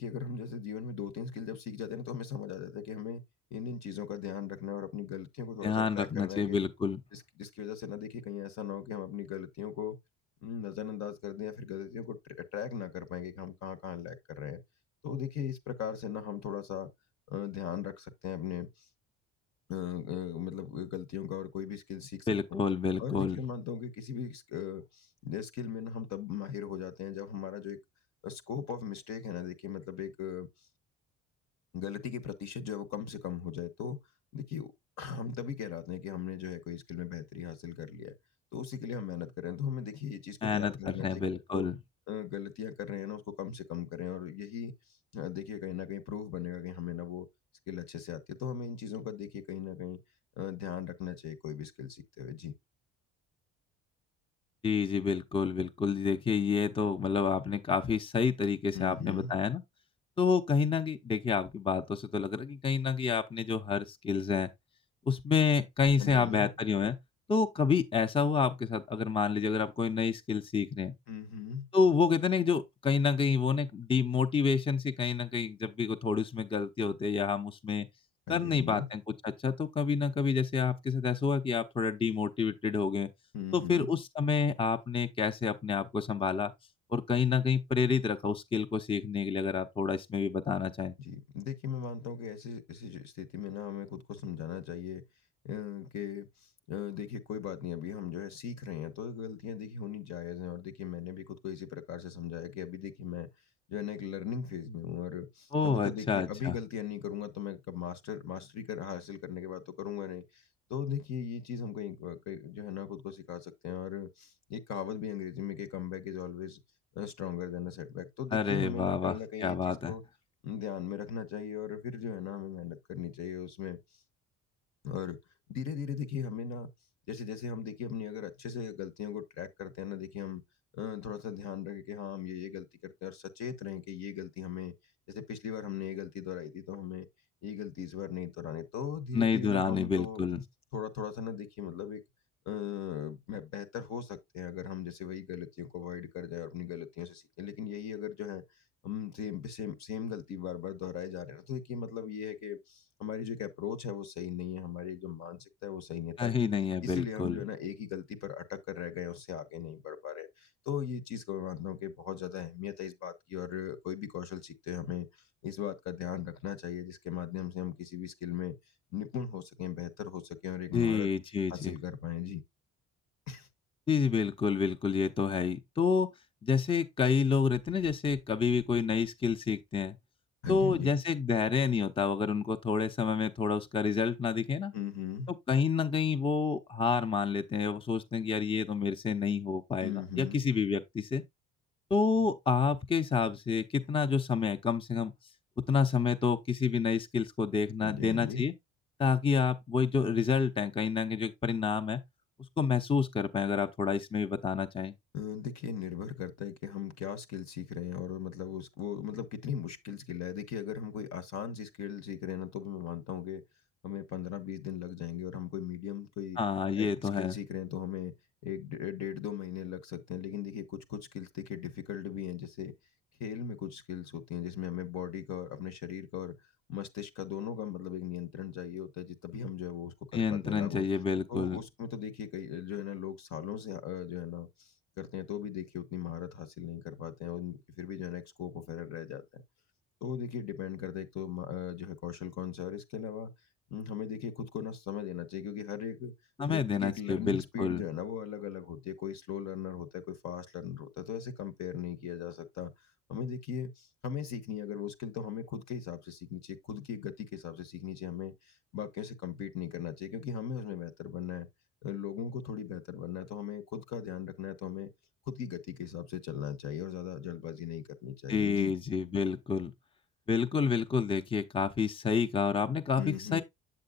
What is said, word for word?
कि अगर हम जैसे जीवन में दो तीन स्किल जब सीख जाते हैं ना, तो हमें समझ आ जाता है कि हमें इन-इन चीज़ों का ध्यान रखना है और अपनी गलतियों को थोड़ा-सा ध्यान ट्रैक रखना करना है चाहिए, कि बिल्कुल। जिस जिसकी वज़ह से ना देखिए कहीं ऐसा ना हो कि हम अपनी गलतियों को उम, नज़रअंदाज कर दें या फिर गलतियों को ट्र ट्रैक ना कर पाएँ कि हम कहाँ-कहाँ लैग कर रहे हैं। तो देखिए इस प्रकार से ना हम थोड़ा-सा अ, ध्यान रख सकते हैं अपने अ अ, मतलब गलतियों का और कोई भी स्किल सीख सकते हैं। बिल्कुल, और बिल्कुल। देखिए मैं मानता हूँ कि किसी भी स अ, स्किल में ना हम तब माहिर हो जाते हैं जब हमारा जो एक स्कोप ऑफ मिस्टेक है ना, देखिए मतलब एक गलती की प्रतिशत जो है वो कम से कम हो जाए। तो देखिए हम तभी कहलाते हैं कि हमने जो है कोई स्किल में बेहतरी हासिल कर लिया है। तो उसी के लिए हम मेहनत कर रहे हैं। तो हमें देखिए ये चीज़ को ध्यान मेहनत में कर रखना रहे हैं, चाहिए कि हम जो बिल्कुल। अ, गलतियाँ कर रहे हैं ना उसको कम से कम करें, और यही अ, देखिए कहीं न कहीं प्रूफ बनेगा कि हमें ना वो स्किल अच्छे से आती है। तो हमें इन चीज़ों का देखिए कहीं न कहीं अ, ध्यान रखना चाहिए कोई भी स्किल सीखते हुए। जी। जी, जी, बिल्कुल, बिल्कुल। जी, देखिए ये तो मतलब आपने काफ़ी सही तरीके से हुँ, आपने हुँ। बताया ना, तो कहीं न कहीं देखिए आपकी बातों से तो लग रहा है कि कहीं न कहीं आपने जो हर स्किल्स हैं, उसमें कहीं हाँ से जी, हाँ आप जी। बेहतर ही हुए हैं। तो कभी ऐसा हुआ आपके साथ अगर मान लीजिए अगर आप कोई नई स्किल सीख रहे हैं, हुँ, हुँ। तो वो कहते हैं ना कि जो कहीं न कहीं वो ना एक डिमोटिवेशन से कहीं न कहीं जब भी कोई थोड़ी उसमें गलती होती है या हम उसमें हाँ कर जी, हाँ नहीं जी। पाते हैं कुछ अच्छा, तो कभी न कभी जैसे आपके साथ ऐसा हुआ कि आप थोड़ा डिमोटिवेटेड हो गए, हुँ, तो फिर हुँ। उस समय आपने कैसे अपने आप को सँभाला और कहीं न कहीं प्रेरित रखा उस स्किल को सीखने के लिए? अगर आप थोड़ा इसमें भी बताना चाहें। जी, देखिए मैं मानता हूँ कि ऐसी ऐसी जो स्थिति में ना हमें खुद को समझाना चाहिए अ, कि अ, देखिए कोई बात नहीं, अभी हम जो है सीख रहे हैं, तो गलतियाँ देखिए होनी जायज़ हैं। और देखिए मैंने भी खुद को इसी प्रकार से समझाया कि अभी देखिए मैं जो है ना एक लर्निंग फ़ेज़ में हूँ, और अभी ओह! तो अच्छा, देखिए अभी अच्छा। गलतियाँ नहीं करूँगा तो मैं कब मास्टर मास्टरी कर हासिल करने के बाद तो करूँगा नहीं। तो देखिए ये चीज़ हम कहीं अ, कहीं जो है ना खुद को सिखा सकते हैं। और एक कहावत भी है अंग्रेज़ी में कि come back is always a, stronger than a setback. तो देखिए अरे हमें ना वाह, कहीं वाह! न कहीं क्या ये चीज़ बात है। को ध्यान में रखना चाहिए, और फिर जो है ना हमें मेहनत करनी चाहिए उसमें। और धीरे-धीरे देखिए हमें ना जैसे-जैसे हम देखिए अपनी अगर अच्छे से गलतियों को ट्रैक करते हैं ना, देखिए हम अ, थोड़ा-सा ध्यान रखें कि हाँ, हम ये-ये गलती करते हैं, और सचेत रहें कि ये गलती हमें जैसे पिछली बार हमने ये गलती दोहराई थी, तो हमें ये गलती इस बार नहीं दोहरानी। तो नहीं धीरे-धीरे ना दुरानी हम तो बिल्कुल। थोड़ा-थोड़ा सा ना देखिए मतलब एक अ, मैं बेहतर हो सकते हैं अगर हम जैसे वही गलतियों को अवॉइड कर जाएँ और अपनी गलतियों से सीखें। लेकिन यही अगर जो है हम सेम पे सेम सेम गलती बार-बार दोहराए जा रहे हैं ना, तो देखिए मतलब ये है कि हमारी जो एक अप्रोच है वो सही नहीं है, हमारी जो मानसिकता है वो सही नहीं है, सही ताकि नहीं है, इसीलिए हम जो बिल्कुल। है ना एक ही गलती पर अटक कर रह गए हैं, उससे आगे नहीं बढ़ पा रहे हैं। तो ये चीज़ को मैं मानता हूँ कि बहुत ज़्यादा अहमियत है इस बात की, और कोई भी कौशल सीखते हैं हमें इस बात का ध्यान रखना चाहिए, जिसके माध्यम से हम किसी भी स्किल में निपुण हो सकें, बेहतर हो सकें और एक महारत जी, जी, जी। हासिल कर पाएँ। जी। जी, जी, बिल्कुल, बिल्कुल, ये तो है ही। तो जैसे कई लोग रहते हैं ना, जैसे कभी भी कोई नई स्किल सीखते हैं, हाँ जी, हाँ तो जी। जैसे एक धैर्य नहीं होता, अगर उनको थोड़े समय में थोड़ा उसका रिज़ल्ट ना दिखे ना, हुँ, हुँ। तो कहीं न कहीं वो हार मान लेते हैं। वो सोचते हैं कि यार ये तो मेरे से नहीं हो हुँ, पाएगा या हुँ। किसी भी व्यक्ति से। तो आपके हिसाब से कितना जो समय है, कम से कम उतना समय तो किसी भी नई स्किल्स को देखना हाँ जी, हाँ देना जी। चाहिए, ताकि आप वही जो रिज़ल्ट है, कहीं न कहीं जो एक परिणाम है, उसको महसूस कर पाएँ? अगर आप थोड़ा इसमें भी बताना चाहें। अ, देखिए निर्भर करता है कि हम क्या स्किल सीख रहे हैं, और मतलब उस वो मतलब कितनी मुश्किल स्किल है। देखिए अगर हम कोई आसान सी स्किल सीख रहे हैं ना, तो भी मैं मानता हूँ कि हमें पंद्रह बीस दिन लग जाएँगे, और हम कोई मीडियम कोई हाँ, टाइप ये की तो है। स्किल सीख रहे हैं तो हमें एक डे डेढ़ दो महीने लग सकते हैं। लेकिन देखिए कुछ-कुछ स्किल्स देखिए डिफ़िकल्ट भी हैं, जैसे खेल में कुछ स्किल्स होती हैं जिसमें हमें बॉडी का और अपने शरीर का और मस्तिष्क का दोनों का मतलब एक नियंत्रण चाहिए होता है, जी तभी हम जो है वो उसको कर पाते हैं नियंत्रण लागू। चाहिए, तो बिल्कुल। उसमें तो देखिए कई जो है ना लोग सालों से अ, जो है ना करते हैं, तो भी देखिए उतनी महारत हासिल नहीं कर पाते हैं, और फिर भी जो है ना एक स्कोप ऑफ एरर रह जाता है। तो देखिए डिपेंड करता है एक तो म अ, जो है कौशल कौन-सा है, और इसके अलावा उम, हमें देखिए खुद को ना समय देना चाहिए, क्योंकि हर एक समय व्यक्ति की देना एक चाहिए, लर्निंग स्पीड बिल्कुल। जो है ना वो अलग-अलग होती है। कोई स्लो लर्नर होता है, कोई फास्ट लर्नर होता है, तो ऐसे कंपेयर नहीं किया जा सकता। हमें देखिए हमें सीखनी है अगर वो स्किल, तो हमें खुद के हिसाब से सीखनी चाहिए, खुद की गति के हिसाब से सीखनी चाहिए, हमें बाकियों से कम्पीट नहीं करना चाहिए, क्योंकि हमें उसमें बेहतर बनना है। अ, लोगों को थोड़ी बेहतर बनना है, तो हमें खुद का ध्यान रखना है, तो हमें खुद की गति के हिसाब से चलना चाहिए और ज़्यादा जल्दबाज़ी नहीं करनी चाहिए। जी। जी, जी, बिल्कुल। बिल्कुल, बिल्कुल, देखिए काफ़ी सही कहा और आपने काफ़ी हुँ, सही हुँ।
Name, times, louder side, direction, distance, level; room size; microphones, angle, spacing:
voice 1, 0.0-3.2 3.5-6.6 7.1-10.0 10.4-14.6 15.0-16.9 17.3-18.7 19.7-22.6 23.0-27.8 28.2-30.5 31.7-34.0 34.3-34.7 35.0-38.1 38.5-41.2 41.5-41.7 42.1-44.7 45.1-47.3 47.7-50.0 50.4-52.5 58.7-59.3 66.0-66.5 71.1-71.7 78.3-78.9 83.3-83.9 91.0-95.0 95.4-96.3 96.7-103.3 103.7-110.2 110.7-116.6 116.9-120.0 120.4-123.8 124.8-125.2 125.5-126.7 127.1-130.4 130.7-134.7 135.1-137.1 137.4-140.2 140.7-142.0 142.5-148.4 148.8-156.3 156.8-165.1 165.4-168.6 168.9-171.1 171.5-172.4 173.3-173.5 180.4-180.9 184.7-185.3 189.8-190.4 197.8-198.4 205.1-213.4 213.8-216.4 216.8-218.1 218.4-222.7 223.2-226.4 226.7-229.9 230.3-230.9 231.3-234.5 235.0-239.4 240.0-243.3 243.7-246.1 246.5-252.7 253.1-258.3 258.7-261.5 261.8-264.9 265.3-268.7 273.0-273.4, left 9 dB, 65° left, 1.2 m, -38 dB
voice 2, 5.6-7.0 22.3-23.4 40.4-41.7 54.6-59.6 60.2-64.5 65.1-67.0 67.3-70.9 71.7-77.9 78.3-83.1 83.5-86.5 86.9-90.9 105.5-106.6 118.3-119.9 139.1-140.4 156.2-157.4 170.7-171.7 173.9-176.1 176.4-180.0 180.5-184.7 185.5-191.2 191.9-195.1 195.6-198.5 199.0-202.0 202.6-204.9 216.4-217.3 230.1-231.6 246.4-247.8 268.3-269.7 270.3-273.4, left 6 dB, 20° left, 0.6 m, -29 dB
7.7 x 7.7 x 2.4 m
cardioid pair, 105°, 29 cm